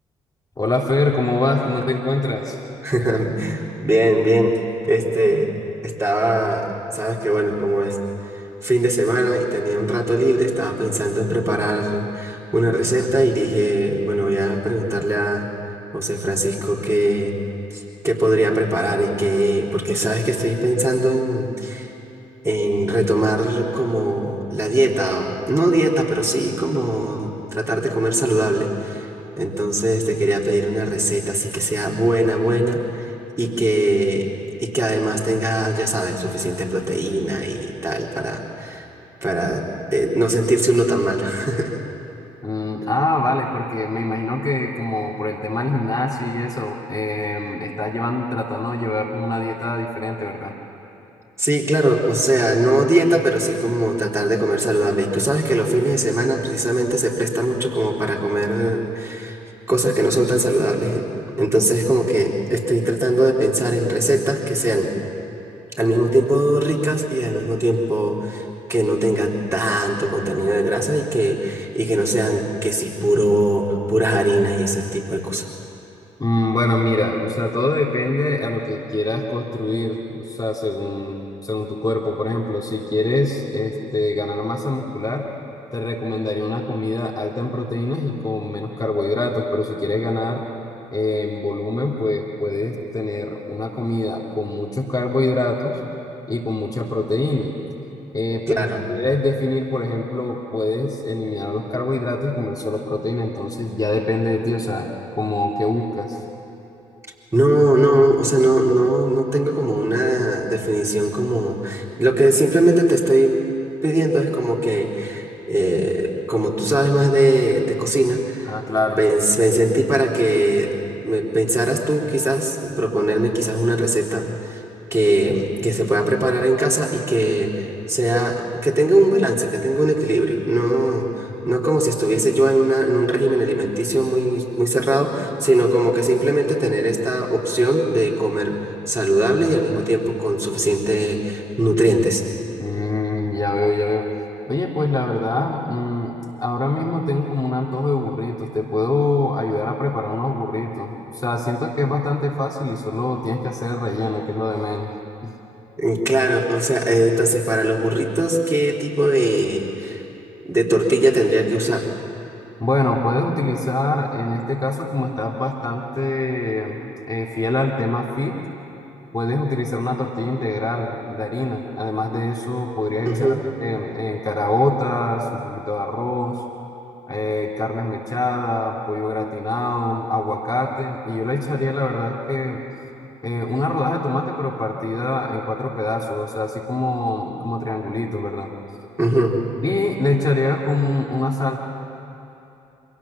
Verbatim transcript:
Hola Fer, ¿cómo vas? ¿Cómo te encuentras? Bien, bien. Este, estaba, sabes que bueno, como es fin de semana y tenía un rato libre, estaba pensando en preparar una receta y dije, bueno, voy a preguntarle a José Francisco qué, qué podría preparar y qué, porque sabes que estoy pensando en, en retomar como la dieta, no dieta, pero sí como tratar de comer saludable. Entonces te quería pedir una receta así que sea buena, buena y que, y que además tenga, ya sabes, suficiente proteína y tal para, para eh, no sentirse uno tan mal. Mm, ah, vale, porque me imagino que como por el tema del gimnasio y eso, em, estás llevando, tratando de llevar como una dieta diferente, ¿verdad? Sí, claro, o sea, no dieta, pero sí como tratar de comer saludable. Y tú sabes que los fines de semana precisamente se presta mucho como para comer cosas que no son tan saludables. Entonces como que estoy tratando de pensar en recetas que sean al mismo tiempo ricas y al mismo tiempo que no tengan tanto contenido de grasa y que, y que no sean que si puro, puras harinas y ese tipo de cosas. Mm, bueno, mira, o sea, todo depende a lo que quieras construir, o sea, según, según tu cuerpo. Por ejemplo, si quieres este, ganar masa muscular, te recomendaría una comida alta en proteínas y con menos carbohidratos, pero si quieres ganar eh, en volumen, pues puedes tener una comida con muchos carbohidratos y con mucha proteína. Eh, pero si Claro. quieres definir, por ejemplo, puedes eliminar los carbohidratos y comer solo proteína, entonces ya depende de ti, o sea, como que buscas. No, no, o sea, no, no, no tengo como una definición como, lo que simplemente te estoy pidiendo es como que, eh, como tú sabes más de, de cocina, Ah, claro. pens- pensé en ti para que me pensaras tú quizás, proponerme quizás una receta que, que se pueda preparar en casa y que sea, que tenga un balance, que tenga un equilibrio. No, no como si estuviese yo en, una- en un régimen alimenticio muy, muy cerrado, sino como que simplemente tener esta opción de comer saludable y al mismo tiempo con suficientes nutrientes. Mm, ya veo, ya veo. Oye, pues la verdad, mm, ahora mismo tengo como un antojo de burritos. Te puedo ayudar a preparar unos burritos. O sea, siento que es bastante fácil y solo tienes que hacer el relleno, que es lo de menos. Y claro, o sea, eh, entonces para los burritos, ¿qué tipo de, de tortilla tendría que usar? Bueno, puedes utilizar, en este caso, como estás bastante eh, fiel al tema fit, puedes utilizar una tortilla integral de harina. Además de eso, podrías echar Ujú. eh, eh, caraotas, un poquito de arroz, eh, carne mechada, pollo gratinado, aguacate. Y yo le echaría, la verdad es que eh, una rodaja de tomate, pero partida en cuatro pedazos, o sea, así como, como triangulitos, ¿verdad? Ujú. Y le echaría como una sal.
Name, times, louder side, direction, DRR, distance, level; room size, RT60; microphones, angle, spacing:
voice 1, 0.6-2.6 42.4-50.5 76.2-85.2 85.7-90.4 90.9-95.8 96.3-97.5 98.1-106.2 118.5-119.0 142.6-144.1 144.5-154.9 155.2-155.3 162.6-166.8 167.1-168.3 169.1-176.4 177.1-182.6 183.2-188.5 189.6-191.6, left 2 dB, 25° left, -1 dB, 3.2 m, -24 dB
voice 2, 2.8-5.5 5.8-6.7 6.9-8.0 8.6-15.5 15.9-17.4 17.7-21.9 22.4-29.1 29.4-33.1 33.4-34.3 34.6-38.8 39.2-39.6 39.9-41.8 51.4-59.4 59.7-61.1 61.4-64.9 65.8-68.4 68.7-75.5 98.6-98.9 107.3-113.4 113.8-118.5 119.0-124.6 124.9-138.5 138.9-142.2 155.8-160.0 160.4-161.9 173.0-173.4 189.0-189.4, right 1 dB, 15° right, -1 dB, 4.1 m, -20 dB
26.5 x 18.0 x 7.4 m, 2.9 s
figure-of-eight pair, 45°, 16 cm